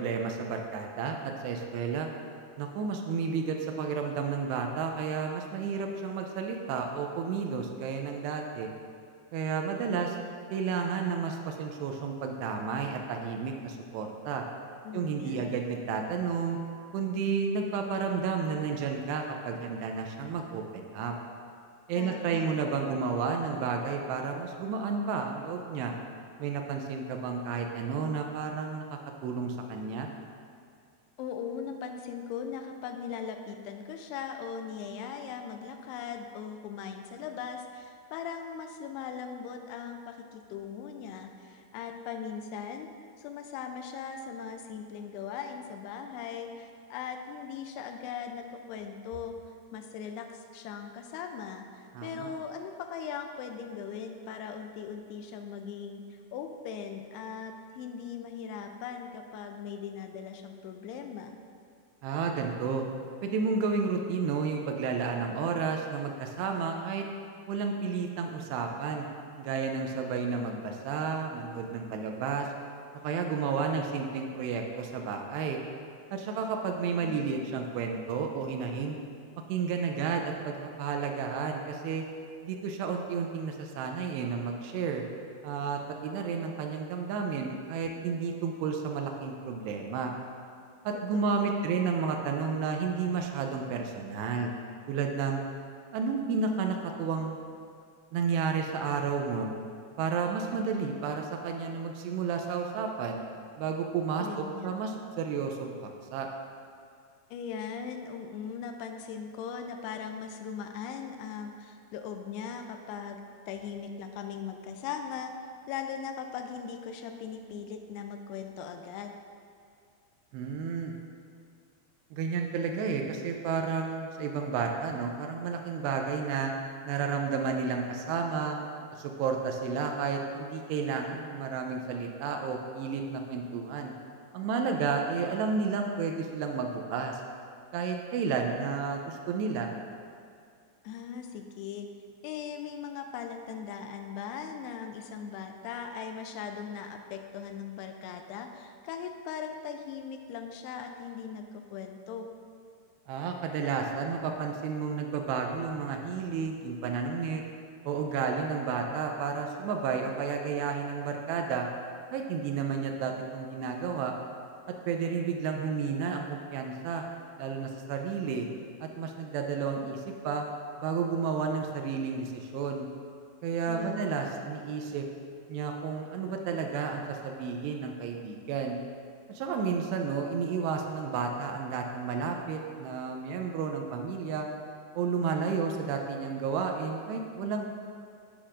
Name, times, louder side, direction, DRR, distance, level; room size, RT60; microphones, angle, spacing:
voice 1, 0.0-2.1 2.6-8.7 9.3-10.2 10.5-14.4 14.9-16.6 16.9-21.1 21.9-25.9 26.4-30.1 51.9-52.3 62.0-62.8 63.2-67.0 67.5-69.1 69.4-72.5 73.0-75.6 76.1-79.0 79.5-82.0 82.4-85.0 85.4-90.1 90.8-94.5 94.9-95.4 95.9-97.4 98.1-99.5 100.0-103.2 103.6-106.3 120.3-121.0 122.1-126.5 126.8-128.6 129.0-133.9 134.3-137.2 137.7-139.7 153.1-157.4 157.9-161.7 162.1-164.1 164.9-167.0 167.4-168.5 168.8-170.5 170.8-172.9 173.4-175.1 175.5-178.8 179.3-184.5 185.0-187.6, right 5 dB, 85° right, 3 dB, 2.5 m, -31 dB
voice 2, 14.8-15.5 22.0-22.5 31.2-42.9 43.2-49.4 49.7-61.4 77.0-77.6 91.1-91.8 104.2-104.8 107.3-113.2 113.5-115.3 115.7-119.2 140.8-141.9 142.2-152.3 173.7-174.3, left 7 dB, 90° left, 5 dB, 2.3 m, -39 dB
11.5 x 8.9 x 2.5 m, 2.3 s
omnidirectional pair, 5.3 m